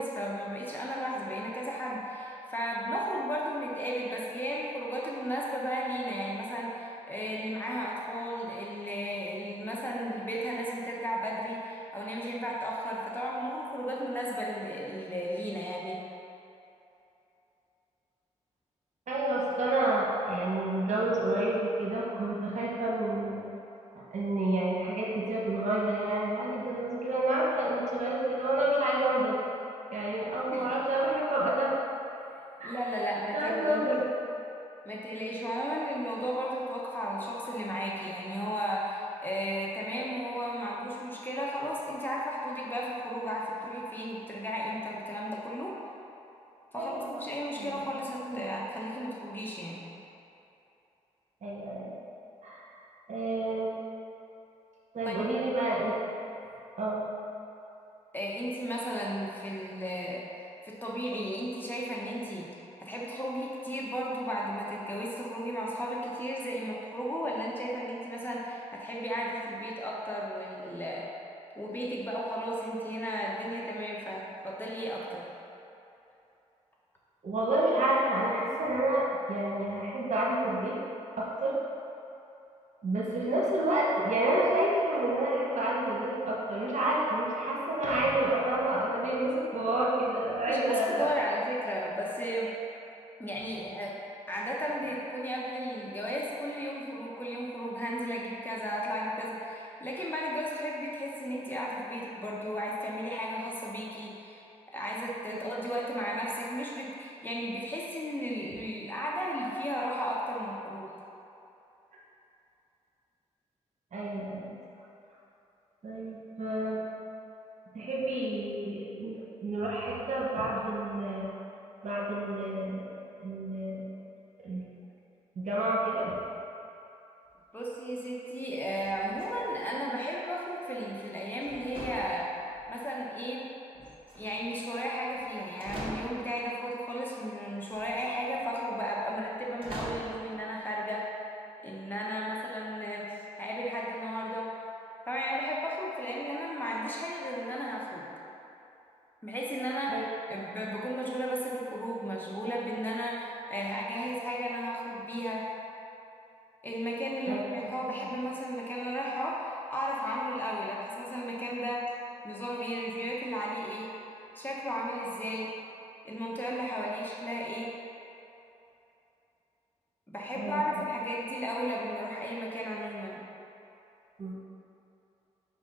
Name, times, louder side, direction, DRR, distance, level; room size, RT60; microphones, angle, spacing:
voice 1, 0.0-16.0 30.5-30.7 32.6-33.8 34.8-45.8 46.7-49.9 55.0-55.3 58.1-60.3 60.6-62.5 62.8-71.1 71.5-75.3 90.5-92.5 93.2-94.0 94.3-104.4 104.7-110.9 127.5-132.3 132.7-133.5 134.2-141.1 141.6-144.5 145.1-148.1 149.2-155.5 156.6-161.9 162.2-163.9 164.3-165.5 166.0-167.7 170.1-173.2, equal, 15° left, -4 dB, 1.3 m, -34 dB
voice 2, 19.1-23.5 23.9-29.4 29.9-31.7 32.6-32.8 33.3-34.1 46.8-47.2 47.6-48.5 51.4-51.9 52.4-52.6 53.1-53.7 54.9-56.0 56.8-57.0 77.2-80.7 81.2-81.5 82.8-91.1 105.3-105.4 113.9-114.5 115.8-116.8 117.7-121.3 121.8-122.9 123.2-123.8 124.4-124.6 125.4-126.2 149.9-150.0 157.3-157.4 170.3-170.6 174.2-174.3, right 1 dB, 70° right, -5 dB, 1.2 m, -29 dB
sound 1, 128.8-129.6 131.4-132.7 133.7-134.5 135.2-135.3 135.6-136.4 137.7-138.2 139.6-140.2, equal, 45° right, 1.5 m, -42 dB
5.1 x 3.8 x 5.4 m, 2.9 s
cardioid pair, 55°, 13 cm